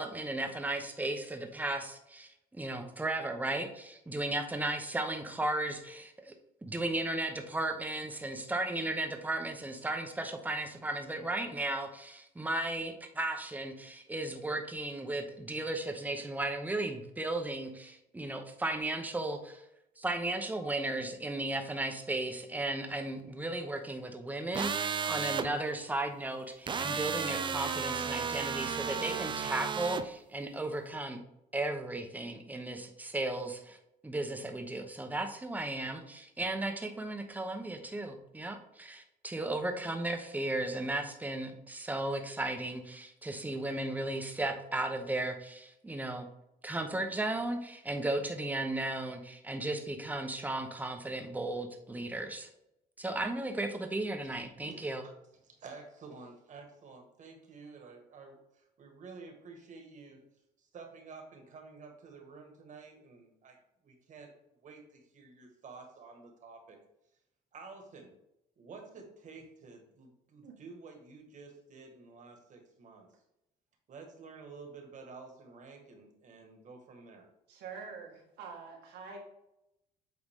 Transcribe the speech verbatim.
and F and I space for the past, you know, forever, right? Doing F and I, selling cars, doing internet departments and starting internet departments and starting special finance departments. But right now, my passion is working with dealerships nationwide and really building, you know, financial financial winners in the F and I space. And I'm really working with women on another side note, building their confidence and identity so that they can tackle and overcome everything in this sales business that we do. So that's who I am. And I take women to Columbia too, yeah, to overcome their fears. And that's been so exciting to see women really step out of their, you know, comfort zone and go to the unknown and just become strong, confident, bold leaders. So I'm really grateful to be here tonight. Thank you. Excellent, excellent. Thank you. And I, I we really appreciate you stepping up and coming up to the room tonight. And I we can't wait to hear your thoughts on the topic. Allison, what's it take to do what you just did in the last six months? Let's learn a little bit about Allison Rank and, and go from there. Sure. Uh, hi.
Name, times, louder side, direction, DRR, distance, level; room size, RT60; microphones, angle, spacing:
voice 1, 0.0-6.3 6.6-19.6 20.0-31.2 31.5-33.8 34.0-46.3 46.6-52.5 53.0-55.0, right 2 dB, 10° right, 5 dB, 0.9 m, -35 dB
sound 1, 24.5-25.5 26.7-30.0, right 6 dB, 30° right, 0.4 m, -33 dB
voice 2, 54.7-55.1 55.4-60.2 60.6-66.8 67.5-68.1 68.6-73.1 73.9-77.3, right 4 dB, 45° right, 3 dB, 1.6 m, -51 dB
voice 3, 77.5-79.2, right 5 dB, 85° right, -1 dB, 1.9 m, -45 dB
8.3 x 3.9 x 3.6 m, 0.85 s
cardioid pair, 110°, 17 cm